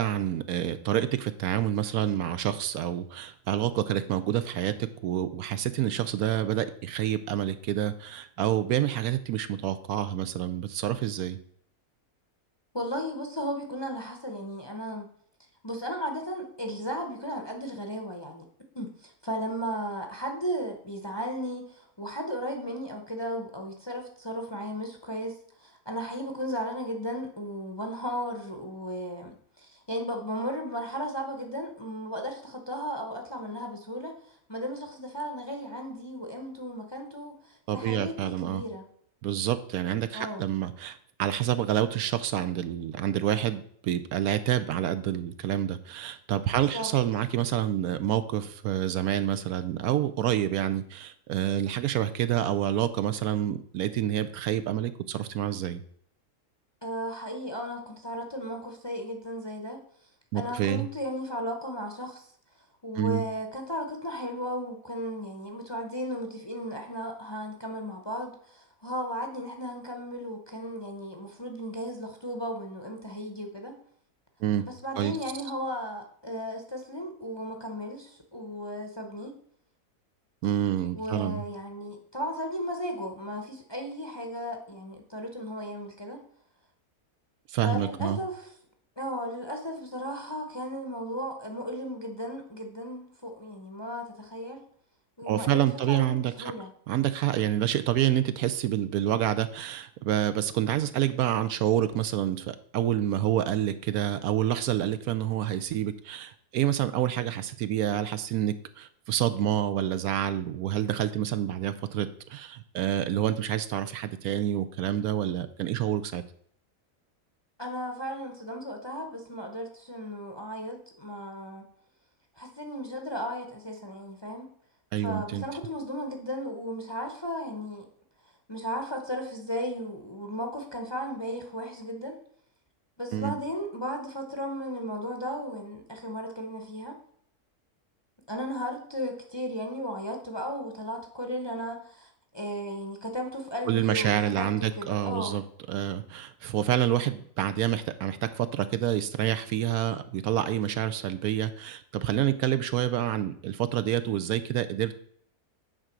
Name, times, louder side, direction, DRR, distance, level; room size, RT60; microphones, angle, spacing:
voice 1, 0.0-11.4 37.7-38.6 39.2-55.8 60.3-60.8 62.9-63.2 74.4-74.7 75.0-75.2 80.4-81.4 87.5-88.2 95.3-96.5 96.9-116.2 124.9-125.4 133.1-133.3 143.7-145.4 145.7-154.9, right 11 dB, 75° right, 12 dB, 1.0 m, -28 dB
voice 2, 12.7-15.1 15.6-18.4 18.7-38.8 40.1-40.4 46.5-46.9 56.8-59.8 60.3-62.3 62.8-73.7 74.7-79.3 81.0-86.2 87.6-88.5 89.0-94.6 95.2-96.7 117.6-121.6 122.4-124.5 125.0-127.8 128.5-132.2 133.0-137.0 138.3-145.4, equal, 20° left, 3 dB, 0.7 m, -35 dB
9.0 x 3.8 x 6.0 m, 0.64 s
omnidirectional pair, 1.6 m